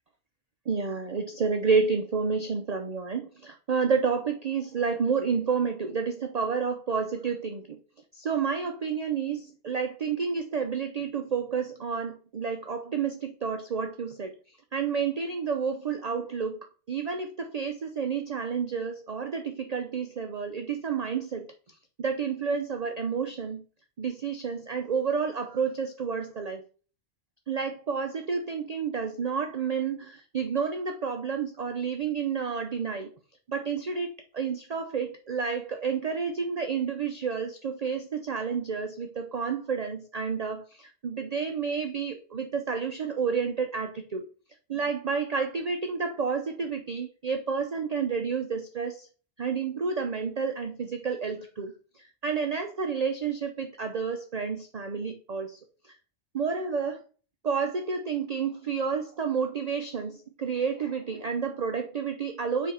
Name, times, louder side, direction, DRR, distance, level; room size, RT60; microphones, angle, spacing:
voice 1, 0.7-7.8 8.1-14.4 14.7-16.6 16.9-21.5 22.0-23.6 24.0-26.6 27.5-33.1 33.5-44.3 44.7-49.1 49.4-55.6 55.9-56.0 56.3-57.0 57.4-62.7, right 5 dB, 45° right, 4 dB, 0.5 m, -30 dB
7.1 x 3.4 x 4.2 m, 0.39 s
omnidirectional pair, 1.3 m